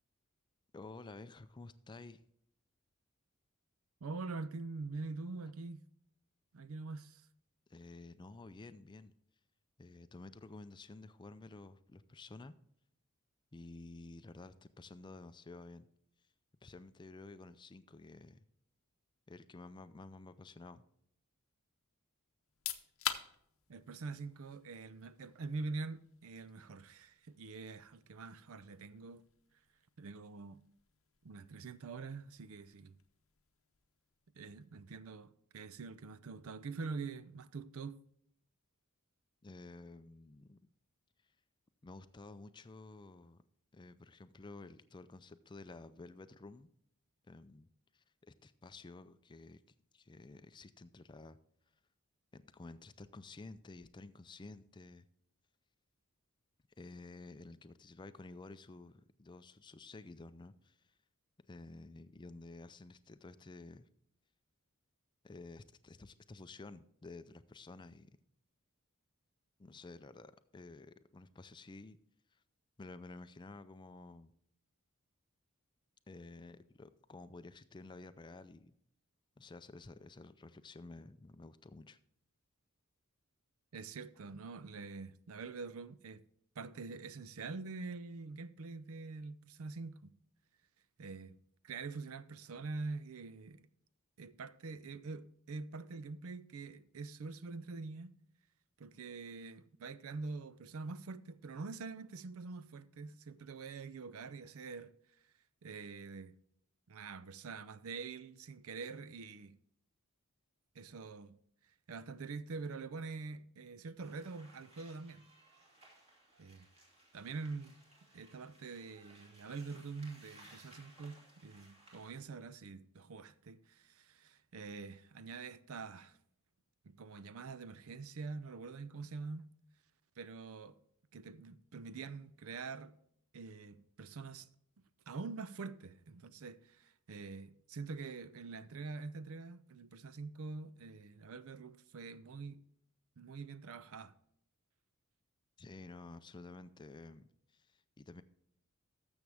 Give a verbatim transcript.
Hola, Benja, ¿cómo estáis? Hola Martín, bien y tú, aquí, aquí nomás. Eh, no, bien, bien. Eh, tomé tu recomendación de jugarme los, los Persona y la verdad lo estoy pasando demasiado bien. Especialmente yo creo que con el cinco que es el que más, más, más, más me ha apasionado. El Persona cinco, el me- el- en mi opinión, es el mejor. Y es al que más horas le tengo. Le tengo como unas trescientas horas, así que sí, eh, entiendo que ha sido el que más te ha gustado. ¿Qué fue lo que más te gustó? Eh, Me ha gustado mucho, eh, por ejemplo, el, todo el concepto de la Velvet Room, em, este espacio que, que- que existe entre la, ent- como entre estar consciente y estar inconsciente, eh, en el que participaba con Igor y, su, y todos sus, sus séquitos, ¿no? Eh, y donde hacen este, todo este, eh, este- este- esta, esta fusión de, de las personas y no sé, la verdad, eh, un espacio así me lo, me lo imaginaba como, eh, lo- como podría existir en la vida real y no sé, hacer esa, esa reflexión me, me gustó mucho. Es cierto, ¿no? Le- la Velvet Room es parte esencial del gameplay del Persona cinco. Eh, crear y fusionar personas eh, es parte, eh, eh, es parte del gameplay que es súper, súper entretenida porque vais creando personas más fuertes, pero no necesariamente siempre son más fuertes, siempre te puedes equivocar y hacer eh, una persona más débil sin querer y eso es bastante triste, pero le pone eh, ciertos retos al juego también. Eh, También en esta parte de la Velvet Room del Persona cinco, eh, como bien sabrás si lo jugaste, eh, añade estas como llamadas de emergencia, no recuerdo bien cómo se llaman, pero que te permitían crear eh, personas aún más fuertes. Entonces, eh, siento que en la entrega, en esta entrega, en el Persona cinco, eh, la Velvet Room fue muy, muy bien trabajada. Sí, no, absolutamente. em, y también.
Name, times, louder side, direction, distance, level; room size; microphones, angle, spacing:
voice 1, 0.7-2.2 7.7-9.1 9.8-12.5 13.5-15.9 16.6-18.4 19.3-20.8 39.4-40.7 41.8-43.4 43.7-46.7 47.3-47.7 47.9-49.6 49.9-51.4 52.3-55.1 56.8-60.9 61.5-63.9 65.2-68.1 69.6-72.0 72.3-72.4 72.8-74.3 76.1-78.7 79.4-82.0 145.6-148.2, left 3 dB, 20° left, 0.4 m, -52 dB
voice 2, 4.0-5.8 6.5-7.2 23.7-29.2 30.0-30.6 31.2-33.0 34.3-38.0 83.7-86.2 86.6-90.0 91.0-91.4 91.6-93.7 94.2-98.2 98.8-104.9 105.6-106.4 106.9-109.6 110.8-111.4 111.9-115.2 116.4-116.7 117.1-117.8 118.1-126.2 126.8-129.5 130.2-130.8 131.1-132.9 133.3-134.5 135.1-142.6 143.2-144.1, right 4 dB, 65° right, 0.5 m, -45 dB
sound 1, 22.4-35.1, left 10 dB, 65° left, 0.7 m, -49 dB
skating rink outdoor kids teenagers medium perspective, 114.0-122.2, right 1 dB, 25° right, 2.5 m, -62 dB
12.5 x 7.1 x 3.4 m
head